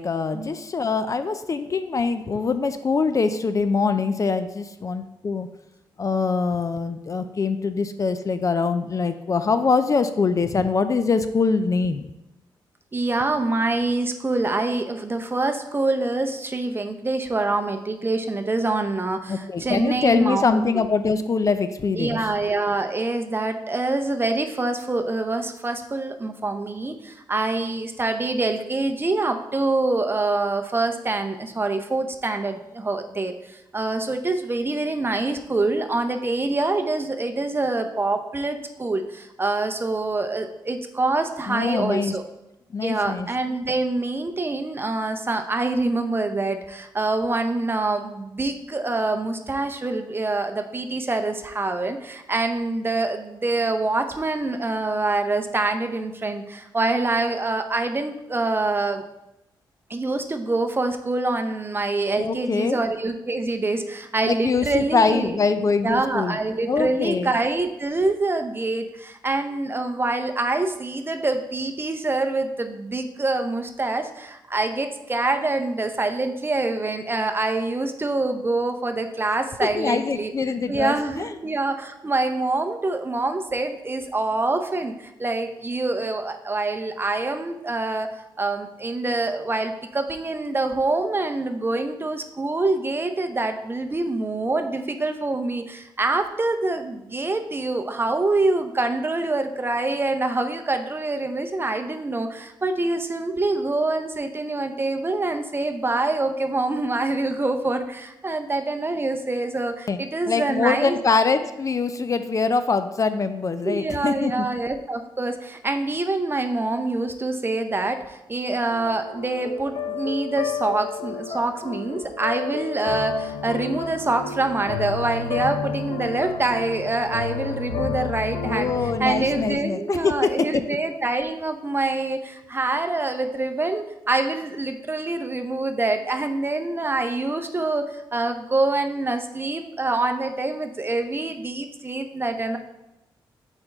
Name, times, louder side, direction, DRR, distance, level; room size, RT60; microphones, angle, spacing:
voice 1, 0.0-5.5 6.0-12.1 19.3-22.2 41.5-42.1 42.7-43.3 62.2-62.8 64.2-66.4 66.7-67.4 79.6-81.4 109.9-110.0 110.3-114.5 128.4-130.6, left 4 dB, 40° left, 10 dB, 0.4 m, -23 dB
voice 2, 12.9-20.8 21.9-42.2 42.8-59.0 59.9-65.3 65.8-80.3 80.7-111.0 113.6-142.6, right 2 dB, 25° right, 7 dB, 0.6 m, -25 dB
sound 1, 118.7-129.5, left 6 dB, 70° left, 0.7 m, -31 dB
4.4 x 4.3 x 5.3 m, 0.93 s
cardioid pair, 65°, 8 cm